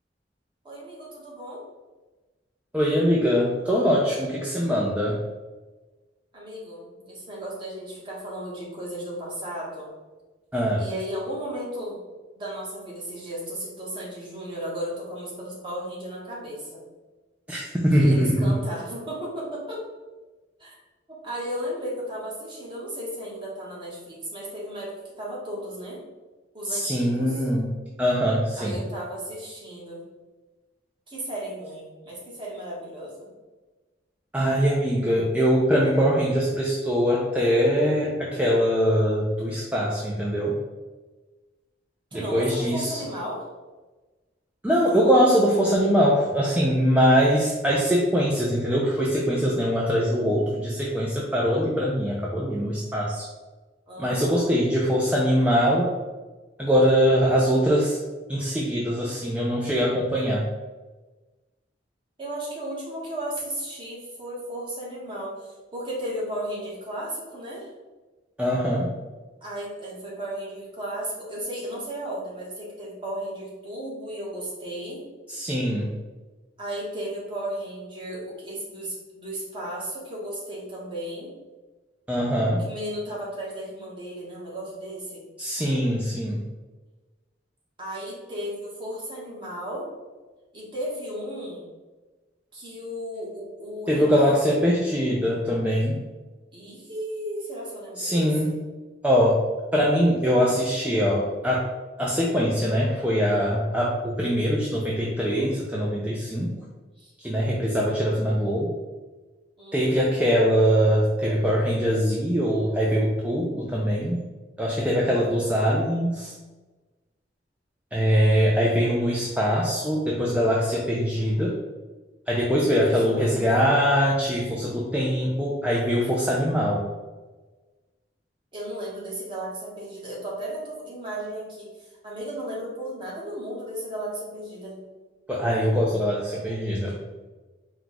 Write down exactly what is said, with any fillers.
Oi, amigo, tudo bom? Oi, amiga. Tô ótimo. O que que você manda? Amigo, esse negócio da gente ficar falando de coisas do passado, e Ah, aí em algum momento da nossa vida esses dias, tu citou Sandy Júnior, agora eu tô com a música dos Power Rangers na cabeça, que eles cantavam. Aí eu lembrei que eu tava assistindo, eu não sei se ainda tá na Netflix, mas teve uma época que tava todos, né? Os antigos. sim. Aham, Aí eu sim. tava assistindo. Que série ruim, mas que série maravilhosa. Ai, amiga, eu, pra mim, Power Rangers prestou até aquela do espaço, entendeu? Tu não Depois gosta do Força disso. Animal? Não, eu gosto do Força Animal, assim, mas as sequências, entendeu? Que foi sequências, né, um atrás do outro, de sequência, parou ali pra mim, acabou ali no espaço. Mas eu Aham. gostei de Força Animal. Agora, as outras em seguidas, assim, eu não cheguei a acompanhar. Eu acho que o último que eu assisti foi Força Animal, porque teve o Power Ranger clássico, né? Aham. Aí é, foi Power Ranger clássico. Eu sei, eu não sei a ordem, mas eu sei que teve Power Ranger Turbo e eu gostei. Sim. Aí teve o Power Ranger, o que- esse do, es- do espaço, que eu gostei também. Aham. Que o menino tava atrás da irmã dele, né? Um negócio desse. Sim, sim. Aí teve o Força Animal e teve um que o, o, o Teve o Galáxia Reinaldo. Perdida também. Ih, será que eu lembro Sim. desse? Ó, pra mim, eu assisti, ó, a, a sequência, né? Que foi a, a, o primeiro de noventa e três até noventa e cinco, que, né, reprisava direto na Globo. Teve Uhum. aquela. Teve Power Rangers Zeo, aí veio o Turbo também. Eu acho que teve aquela dos Aliens. É, aí veio No Espaço, depois Galáxia Perdida. Aí depois veio aquela O Deixa. Resgate, Força do Tempo. Aí veio Força Animal. Eu não lembro desse Galáxia Perdida. Eu tô até vendo imagem aqui. Amiga, eu não lembro por nada no mundo desse Galáxia Perdida. Aí eu gosto da Galáxia Perdida.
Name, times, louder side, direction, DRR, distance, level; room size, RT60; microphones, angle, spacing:
voice 1, 0.6-1.6 6.3-9.9 10.8-12.0 12.4-16.8 17.9-19.8 20.6-20.8 21.2-26.0 26.5-27.4 28.6-30.0 31.1-33.3 42.1-43.5 53.9-54.6 62.2-67.7 69.4-75.0 76.6-81.3 82.6-85.2 87.8-89.9 90.5-91.7 92.5-94.4 96.5-98.6 107.0-107.1 109.6-110.1 122.8-123.7 128.5-134.8, right 1 dB, 25° right, -5 dB, 1.1 m, -35 dB
voice 2, 2.7-5.2 10.5-10.8 17.5-18.5 26.7-28.8 34.3-40.6 42.1-43.0 44.6-53.2 54.0-55.9 56.6-58.0 58.3-60.5 68.4-68.9 75.3-75.9 82.1-82.6 85.4-86.4 93.9-96.0 98.0-98.5 99.0-99.4 99.7-101.7 102.0-106.5 107.2-108.7 109.7-114.2 114.6-116.3 117.9-121.6 122.3-126.9 135.3-136.9, equal, 5° right, -4 dB, 0.4 m, -22 dB
4.5 x 2.3 x 4.0 m, 1.2 s
head